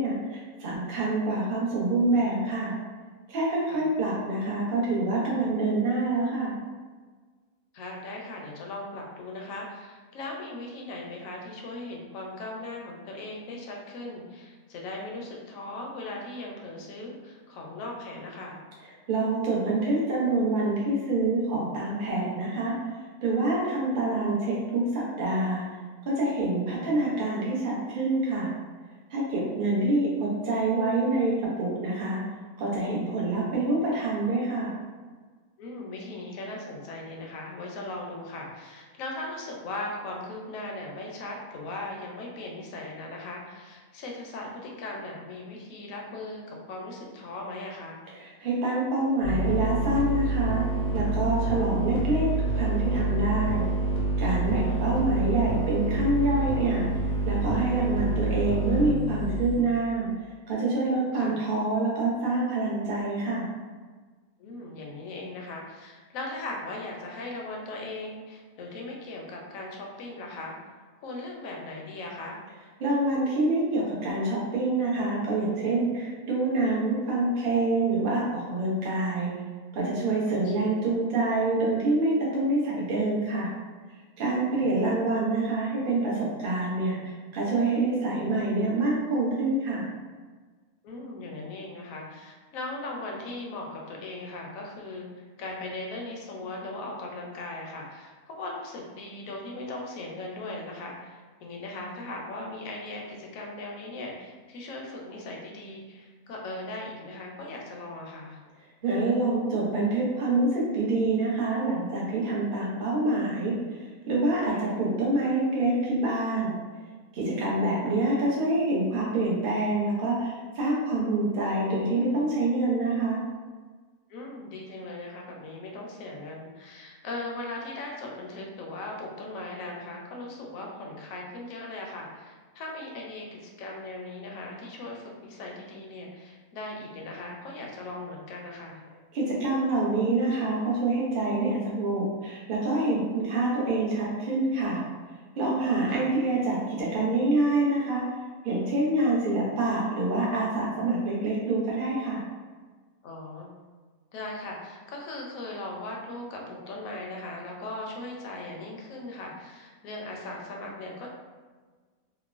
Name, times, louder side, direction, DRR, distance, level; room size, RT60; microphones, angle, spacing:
voice 1, 0.0-2.7 3.3-6.5 19.1-22.7 23.2-25.6 26.1-28.5 29.1-32.2 32.6-34.7 48.2-50.7 50.9-52.3 52.5-53.7 54.2-56.9 57.2-60.1 60.5-63.5 72.8-79.3 79.7-83.5 84.2-89.8 108.8-116.6 117.1-123.2 139.1-144.8 145.3-148.0 148.4-152.2, right 2 dB, 50° right, -5 dB, 0.7 m, -26 dB
voice 2, 7.7-18.6 24.0-24.3 26.7-27.2 35.6-48.0 54.7-55.0 61.1-61.4 64.4-70.5 71.0-72.4 80.3-80.7 84.4-84.7 90.8-108.4 114.5-114.8 124.1-138.8 145.8-146.1 153.0-153.5 154.1-161.1, left 2 dB, 70° left, -1 dB, 0.9 m, -39 dB
sound 1, 49.2-59.6, right 2 dB, 50° left, 0.5 m, -27 dB
2.9 x 2.1 x 2.4 m, 1.4 s
omnidirectional pair, 1.6 m